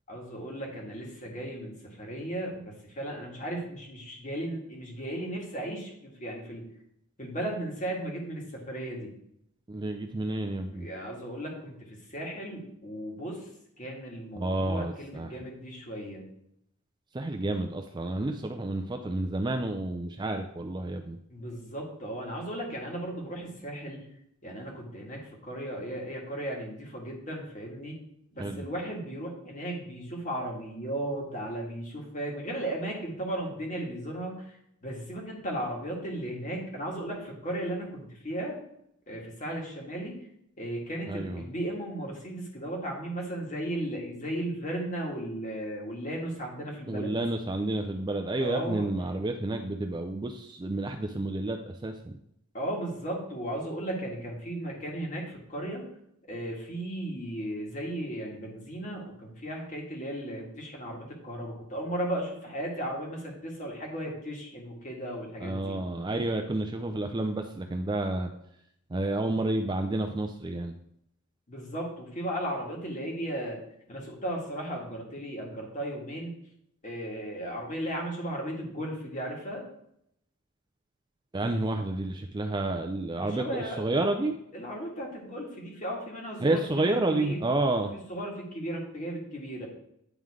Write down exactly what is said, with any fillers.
عاوز اقول لك انا لسه جاي من سفريه، بس فعلا انا مش عارف، مش مش جاي مش جاي لي نفسي اعيش في يعني في ال- في البلد من ساعه ما جيت من السفريه دي. ليه جيت منين يا ابني؟ يعني عاوز اقول لك كنت في الساحل، وبص كان الموضوع اه كلمه الساحل. جامد دي شويه. الساحل جامد اصلا، انا نفسي اروح من فتره من زمان ومش عارف والله يا ابني. بالظبط اه، انا عاوز اقول لك يعني انا برضو بروح الساحل. يعني انا كنت هناك في قريه، هي هي قريه يعني نظيفه جدا فاهمني. بس حلو. الواحد بيروح هناك بيشوف عربيات على بيشوف فاهم، غير الاماكن طبعا والدنيا اللي بيزورها. بس سيبك انت العربيات اللي هناك، انا عاوز اقول لك في القريه اللي انا كنت فيها آه، في الساحل الشمالي. آه، كانت ال- ايوه. البي ام والمرسيدس كدهوت عاملين مثلا زي ال... زي الفيرنا وال... واللانوس عندنا في البلد. واللانوس عندنا في البلد، ايوه يا ابني اه العربيات هناك بتبقى وبص من احدث الموديلات اساسا. اه بالظبط. وعاوز اقول لك يعني كان في مكان هناك في القرية آه، في زي يعني بنزينة، وكان فيها حكاية اللي هي اللي بتشحن عربيات الكهرباء. كنت أول مرة بقى أشوف في حياتي عربية مثلا تسلا ولا حاجة وهي بتشحن وكده والحاجات دي. اه ايوه كنا نشوفه في الافلام بس، لكن ده آه، اول مره يبقى عندنا في مصر يعني. بالظبط. وفي بقى العربيات اللي هي أنا سوقتها الصراحة، أجرت لي أجرتها يومين. آه، عربية اللي هي عامل شبه عربية الجولف دي، عارفها؟ يعني واحده دي اللي شكلها مش العربيه شبه الصغيره دي؟ العربية بتاعت الجولف دي، في اه في منها هي الصغير وفي منها الصغيره دي الكبير. في اه. الصغير وفي الكبيرة، كنت جايب الكبيرة.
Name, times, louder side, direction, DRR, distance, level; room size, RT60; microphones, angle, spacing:
voice 1, 0.1-6.6 7.2-9.1 10.7-13.5 13.8-16.3 21.3-24.1 24.4-28.0 28.3-38.6 39.1-40.1 40.6-47.1 48.4-48.9 52.5-55.8 56.3-65.8 71.5-73.6 73.9-76.3 76.8-79.6 83.2-83.8 84.5-87.4 87.9-89.7, right 1 dB, 35° left, -1 dB, 1.7 m, -36 dB
voice 2, 9.7-10.9 14.4-15.3 17.1-21.2 28.4-28.6 41.1-41.4 46.9-52.1 65.4-68.3 68.9-70.7 81.3-84.4 86.4-87.9, right 2 dB, 20° right, 5 dB, 0.4 m, -30 dB
9.1 x 3.7 x 4.8 m, 0.75 s
head